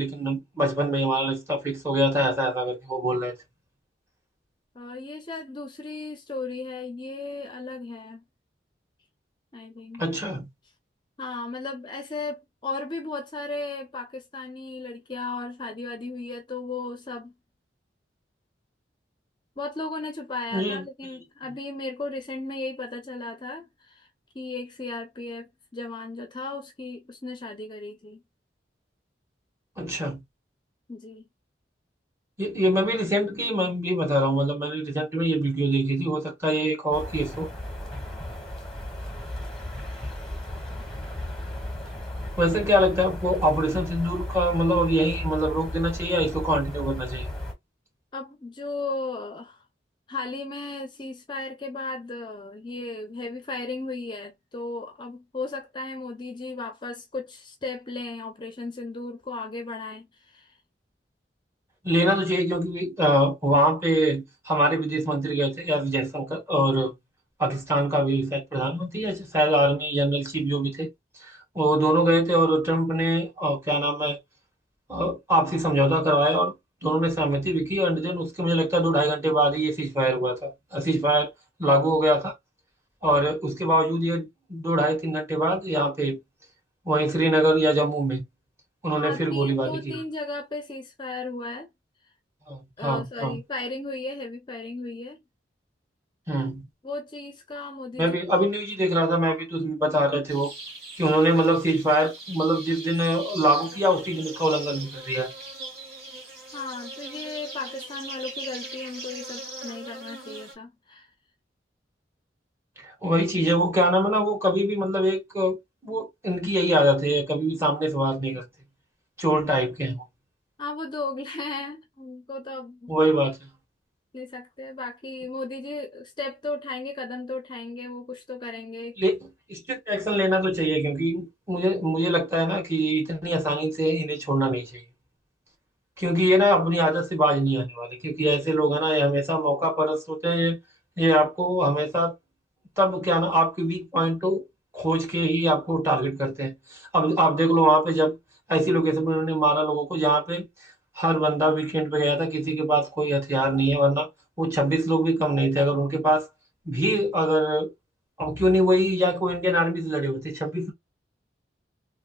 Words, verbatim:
लेकिन बचपन में ही हमारा रिश्ता फिक्स हो गया था, ऐसा ऐसा करके वो बोल रहे थे। अ, ये शायद दूसरी स्टोरी है, ये अलग है आई थिंक। अच्छा। हाँ मतलब ऐसे और भी बहुत सारे पाकिस्तानी लड़कियां और शादी वादी हुई है, तो वो सब बहुत लोगों ने छुपाया ये था, लेकिन अभी मेरे को रिसेंट में यही पता चला था कि एक सीआरपीएफ जवान जो था उसकी उसने शादी करी थी। अच्छा। जी। ये, ये मैं भी रिसेंट की मैं भी बता रहा हूँ, मतलब मैंने रिसेंट में ये वीडियो देखी थी, हो सकता है ये एक और केस हो। वैसे क्या लगता है आपको, ऑपरेशन सिंदूर का मतलब यही मतलब रोक देना चाहिए या इसको कंटिन्यू करना चाहिए? अब जो हाल ही में सीज फायर के बाद ये हैवी फायरिंग हुई है, तो अब हो सकता है मोदी जी वापस कुछ स्टेप लें, ऑपरेशन सिंदूर को आगे बढ़ाएं। लेना तो चाहिए, क्योंकि वहां पे हमारे विदेश मंत्री गए थे एस जयशंकर, और पाकिस्तान का भी शायद प्रधानमंत्री या शायद आर्मी जनरल चीफ जो भी थे, वो दोनों गए थे, और ट्रम्प ने अ, क्या नाम है अ, आपसी समझौता करवाया, और दोनों ने सहमति भी की, और देन उसके मुझे लगता है दो ढाई घंटे बाद ही ये सीज फायर हुआ था, सीज फायर लागू हो गया था। और उसके बावजूद ये दो ढाई तीन घंटे बाद यहाँ पे वहीं श्रीनगर या जम्मू में उन्होंने हाँ फिर तीन दो गोलीबारी की। तीन जगह पे सीज फायर हुआ है, हाँ हाँ हाँ। सॉरी फायरिंग हुई है, हैवी फायरिंग हुई है। हम्म। वो चीज का मोदी मैं जी भी अभी को न्यूज ही देख रहा था, मैं भी तो उसमें बता रहे थे वो कि उन्होंने मतलब सीज फायर मतलब जिस दिन लागू किया उसी दिन उसका उल्लंघन भी कर दिया। हाँ, तो ये पाकिस्तान वालों की गलती है, उनको ये सब नहीं करना चाहिए था। वही चीज है, वो क्या नाम है ना, वो कभी भी मतलब एक वो इनकी यही आदत है, कभी भी सामने से बात नहीं करते, चोर टाइप के हैं वो। हाँ वो दोगले हैं, उनको तो अब वही बात है। ले सकते हैं। बाकी मोदी जी स्टेप तो उठाएंगे, कदम तो उठाएंगे, वो कुछ तो करेंगे। ले स्ट्रिक्ट एक्शन लेना तो चाहिए, क्योंकि मुझे मुझे लगता है ना कि इतनी आसानी से इन्हें छोड़ना नहीं चाहिए, क्योंकि ये ना अपनी आदत से बाज नहीं आने वाले, क्योंकि ऐसे लोग हैं ना, ये हमेशा मौका परस्त होते हैं, ये ये आपको हमेशा तब क्या ना आपके वीक पॉइंट को खोज के ही आपको टारगेट करते हैं। अब आप देख लो वहां पे जब ऐसी लोकेशन पर उन्होंने मारा लोगों को, जहाँ पे हर बंदा वीकेंड पे गया था, किसी के पास कोई हथियार नहीं है, वरना वो छब्बीस लोग भी कम नहीं थे, अगर उनके पास भी अगर अब क्यों नहीं वही या कोई इंडियन आर्मी से लड़े होते छब्बीस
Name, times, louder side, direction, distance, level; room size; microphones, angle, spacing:
voice 1, 0.0-3.3 10.0-10.5 20.5-20.9 29.8-30.2 32.4-37.5 42.4-47.3 61.8-66.9 67.4-70.9 71.2-74.2 74.9-76.5 76.8-81.3 81.6-82.3 83.0-86.2 86.8-88.2 88.8-90.0 92.5-93.4 96.3-96.6 98.0-100.5 101.0-105.3 112.8-115.6 115.8-118.5 119.2-120.0 122.9-123.5 129.0-129.2 129.5-134.8 136.0-140.6 141.0-142.1 142.8-144.4 144.7-148.2 148.5-150.5 151.0-154.1 154.4-156.2 156.7-157.7 158.2-160.7, right 1 dB, 15° right, 1.1 m, -23 dB
voice 2, 4.7-8.2 9.5-10.0 11.2-17.3 19.6-24.1 24.3-28.2 30.9-31.2 48.1-49.6 50.1-60.5 88.9-91.7 92.8-95.2 96.8-98.5 106.5-111.1 120.6-123.0 124.1-129.0, left 3 dB, 25° left, 0.5 m, -35 dB
sound 1, 36.9-47.5, left 1 dB, 5° left, 1.0 m, -35 dB
sound 2, 100.3-110.6, right 2 dB, 60° right, 1.8 m, -40 dB
3.4 x 2.4 x 2.2 m
head